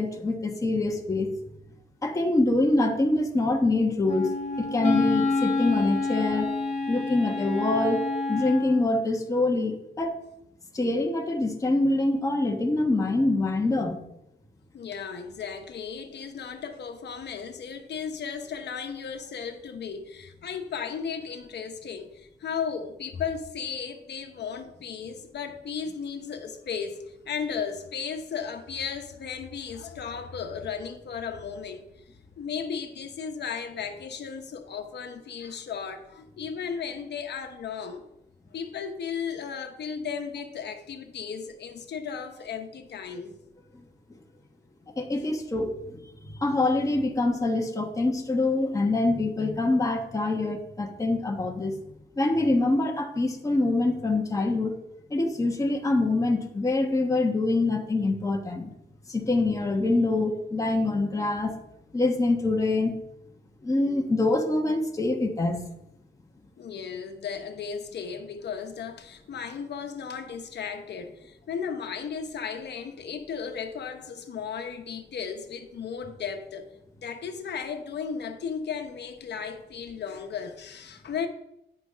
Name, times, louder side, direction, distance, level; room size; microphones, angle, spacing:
voice 1, 0.0-1.3 2.0-4.3 4.6-6.5 6.9-8.0 8.3-10.1 10.7-14.0 45.0-46.0 46.4-51.8 52.2-54.7 55.1-58.7 59.1-61.5 61.9-62.9 63.6-65.6, left 2 dB, 20° left, 1.1 m, -25 dB
Wind instrument woodwind instrument, 4.1-8.9, left 3 dB, 40° left, 1.3 m, -28 dB
voice 2, 14.7-31.8 32.4-38.0 38.5-43.4 66.6-76.7 77.0-81.3, left 6 dB, 70° left, 1.0 m, -35 dB
9.7 x 6.2 x 5.1 m
wide cardioid pair, 155°, 18 cm